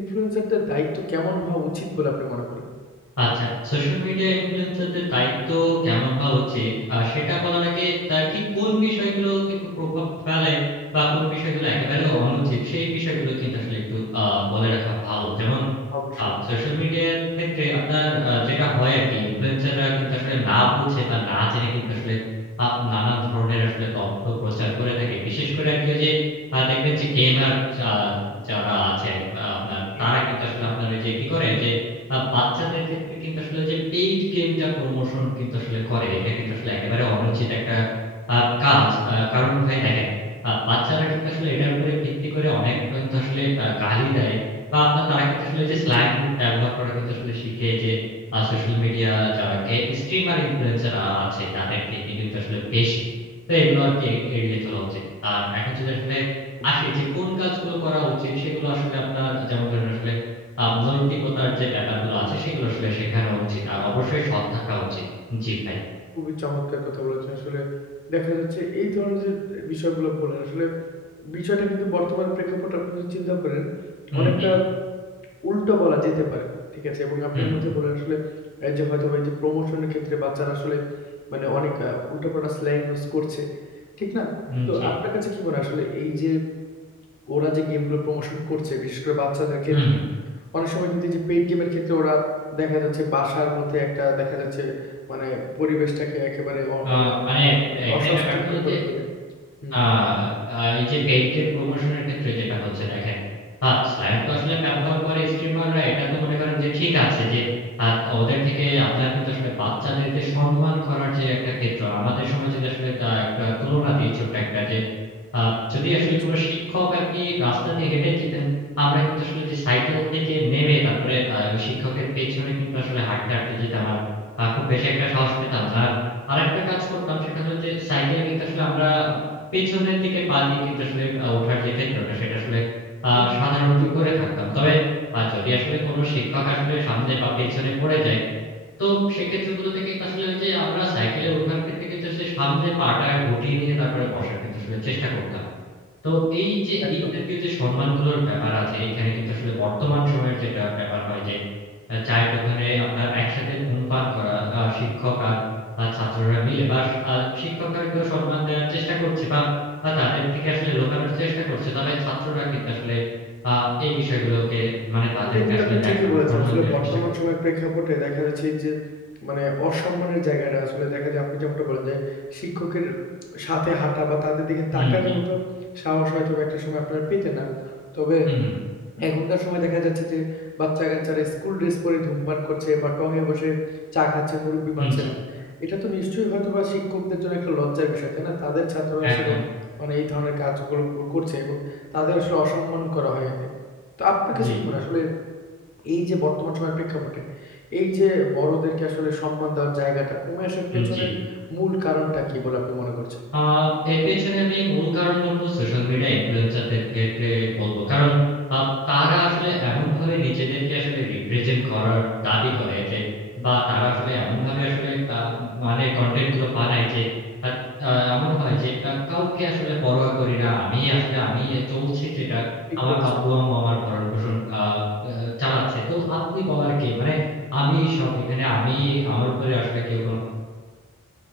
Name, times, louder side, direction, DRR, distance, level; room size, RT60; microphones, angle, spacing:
voice 1, 0.0-2.7 15.9-16.3 30.0-30.1 45.7-45.8 66.1-67.7 68.1-70.7 71.2-73.7 74.1-74.6 75.4-76.5 76.7-78.2 78.6-80.9 81.3-83.5 84.0-84.3 84.7-86.4 87.3-89.8 90.5-92.2 92.5-97.2 97.7-98.2 98.5-99.0 99.6-99.8 116.0-116.5 133.8-133.9 146.8-147.2 165.3-168.8 169.2-173.0 173.3-178.3 179.0-183.6 183.9-185.1 185.6-189.4 189.8-193.5 194.0-195.1 195.8-201.1 201.5-203.1 222.7-223.3, left 2 dB, 40° left, 1 dB, 0.3 m, -24 dB
voice 2, 3.2-10.5 10.9-15.7 16.2-22.2 22.6-26.1 26.5-28.2 28.5-31.7 32.1-32.8 33.2-37.8 38.3-40.1 40.4-44.4 44.7-47.9 48.3-53.0 53.5-56.2 56.6-60.1 60.6-65.0 65.3-65.8 74.1-74.3 77.3-77.6 84.5-84.9 89.7-90.0 96.8-98.1 98.4-98.8 99.7-103.1 103.6-107.4 107.8-114.8 115.3-118.5 118.8-124.0 124.4-125.9 126.3-129.2 129.5-132.6 133.0-134.8 135.1-138.2 138.8-145.4 146.0-151.4 151.9-155.4 155.8-159.4 159.8-161.9 162.2-163.0 163.4-165.9 166.3-166.6 174.7-175.0 178.3-178.5 184.8-185.1 189.0-189.4 194.4-194.6 200.7-201.1 203.3-208.2 208.5-213.0 213.4-217.0 217.4-217.5 217.8-222.4 222.8-227.2 227.5-230.2, equal, 90° left, -8 dB, 0.8 m, -22 dB
3.9 x 2.3 x 2.2 m, 1.5 s
head